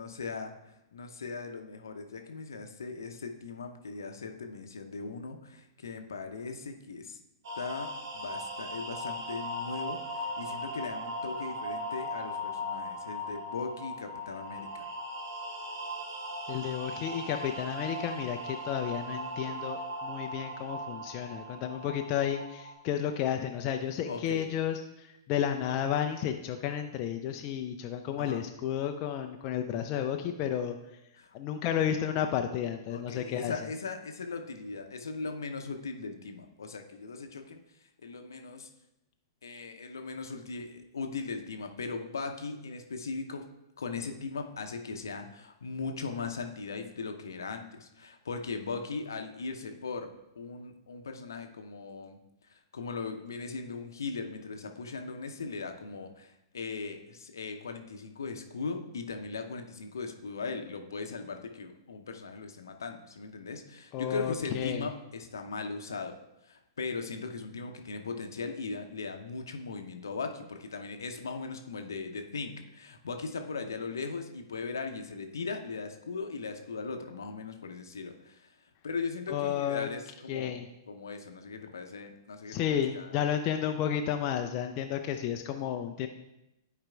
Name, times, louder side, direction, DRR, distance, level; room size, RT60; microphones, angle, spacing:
voice 1, 0.0-7.2 7.6-14.9 24.0-24.4 28.2-28.4 31.2-31.3 32.9-37.6 38.0-38.7 39.4-43.5 43.8-52.2 52.5-66.2 66.5-78.5 78.8-80.6 80.9-83.2, left 4 dB, 65° left, 6 dB, 0.7 m, -39 dB
sound 1, 7.4-22.8, equal, 60° right, 1.0 m, -38 dB
voice 2, 16.5-30.7 31.3-33.5 63.9-64.9 79.3-79.9 80.3-80.6 82.5-86.1, left 9 dB, 35° left, 5 dB, 0.4 m, -32 dB
11.5 x 4.8 x 2.4 m, 0.90 s
figure-of-eight pair, 105°, 2 cm